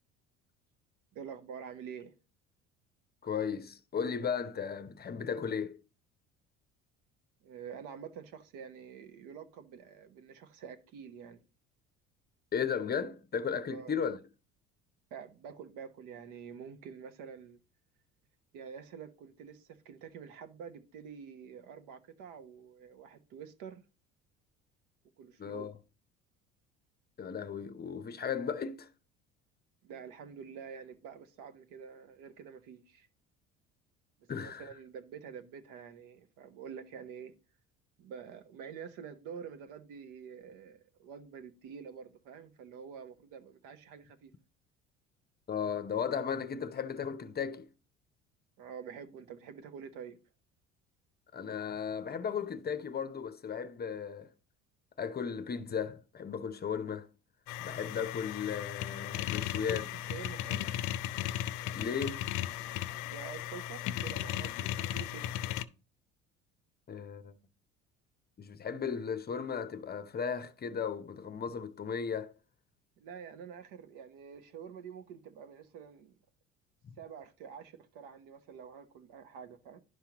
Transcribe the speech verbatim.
ايه الاخبار؟ عامل ايه؟ كويس، قول لي بقى انت بتحب تاكل ايه؟ آه، انا عامه شخص يعني يلقب بال- بان شخص اكيل يعني. ايه ده بجد؟ تاكل اكل كتير اه، ولا إيه؟ ب- باكل باكل يعني ممكن مثلا. يعني مثلا كنت لسه في كنتاكي من حبه، جبت لي اربع قطع وواحد تويستر وكول سلو. اه. يا لهوي، ومفيش حاجه اتبقت؟ ده الحمد لله يعني بقى، بس عظم كده، غير كده مفيش. بس مثلا دبيتها دبيتها يعني، فبقول لك يعني ايه. ب- مع اني مثلا الظهر متغدي آه، وجبه تقيله برضه، فاهم؟ فاللي هو المفروض ابقى متعشي حاجه خفيفه. اه، ده واضح بقى انك انت بتحب تاكل كنتاكي. اه بحبه. انت بتحب تاكل ايه طيب؟ انا بحب اكل كنتاكي برضو، بس بحب آه، اكل بيتزا، بحب اكل شاورما، بحب اكل آه، مشويات. ليه؟ لا الصوصات كده الحاجات دي. آه، مش بتحب الشاورما تبقى فراخ كده ومتغمسه بالتوميه؟ لا يعني انا اخر يعني الشاورما دي ممكن تبقى من مثلا سابع اختيار، عاشر اختيار عندي مثلا لو هاكل اي حاجه، فاهم؟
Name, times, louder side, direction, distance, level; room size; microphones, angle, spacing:
voice 1, 1.1-2.1 7.4-11.4 13.7-14.0 15.1-17.6 18.5-23.8 25.2-25.7 29.8-33.1 34.4-37.3 38.0-44.3 48.6-50.2 59.5-60.7 62.9-65.2 73.0-76.1 77.0-79.8, right 7 dB, 65° right, 1.0 m, -47 dB
voice 2, 3.2-5.8 12.5-14.2 25.4-25.7 27.2-28.9 34.3-34.7 45.5-47.7 51.3-54.3 55.0-57.1 57.6-59.9 61.7-62.2 66.9-67.4 68.4-72.3, left 7 dB, 30° left, 0.7 m, -35 dB
sound 1, 57.5-65.6, left 12 dB, 60° left, 0.6 m, -36 dB
11.0 x 5.7 x 2.9 m
hypercardioid pair, 65°, 34 cm